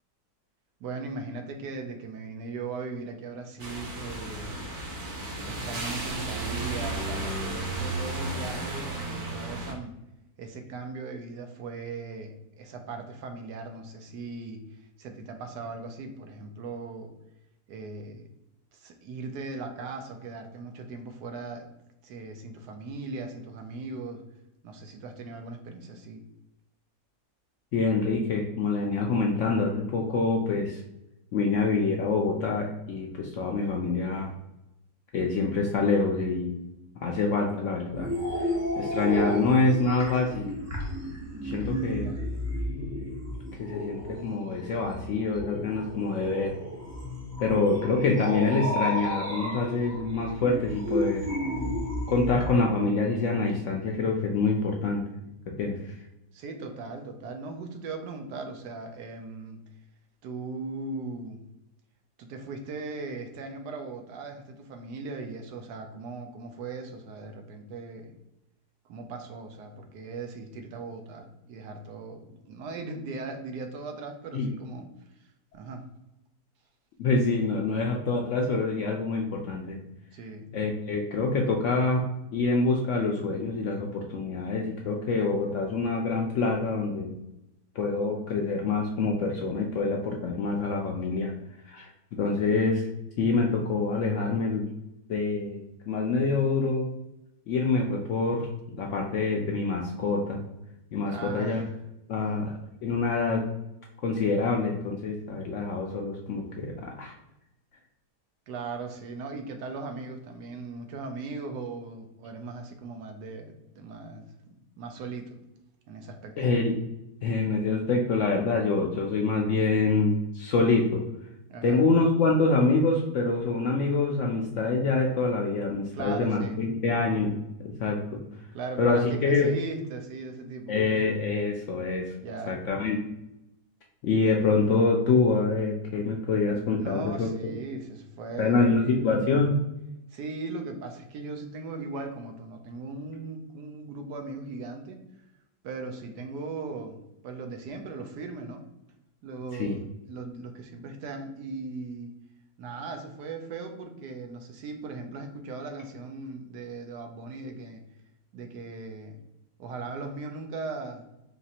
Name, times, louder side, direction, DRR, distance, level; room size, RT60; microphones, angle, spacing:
voice 1, 0.8-4.6 5.4-9.9 10.4-14.6 15.0-17.1 17.7-18.3 18.7-21.7 22.0-24.2 24.6-26.2 41.4-42.3 45.8-46.3 56.3-59.6 60.2-61.4 62.2-68.2 68.8-74.9 75.5-75.8 80.1-80.5 101.0-101.7 108.5-115.4 115.9-116.3 121.5-121.9 125.9-126.6 128.5-130.8 132.2-132.6 136.8-139.2 140.1-145.0 145.6-147.0 147.2-148.6 149.2-152.1 152.6-157.8 158.3-159.2 159.6-161.1, right 3 dB, 85° right, 5 dB, 1.2 m, -38 dB
sound 1, 3.6-9.7, right 2 dB, 50° right, 1.0 m, -33 dB
voice 2, 27.7-30.8 31.3-34.3 35.1-36.5 37.0-38.1 38.4-38.5 38.8-40.5 41.4-42.1 43.6-46.5 47.4-51.3 52.1-55.0 55.5-56.0 74.3-74.5 77.0-79.8 80.5-87.1 87.8-91.3 91.7-92.8 93.2-94.7 95.1-96.9 97.5-100.4 100.9-101.6 102.1-103.4 104.0-107.1 116.4-116.8 117.2-121.0 121.6-127.3 127.6-128.2 128.8-129.5 130.7-132.1 132.5-133.0 134.0-137.6 138.4-139.6 149.5-149.8, left 3 dB, 70° left, 0 dB, 0.7 m, -26 dB
sound 2, 37.9-52.5, left 1 dB, 20° right, 0.4 m, -32 dB
4.1 x 3.1 x 2.8 m, 0.88 s
omnidirectional pair, 1.7 m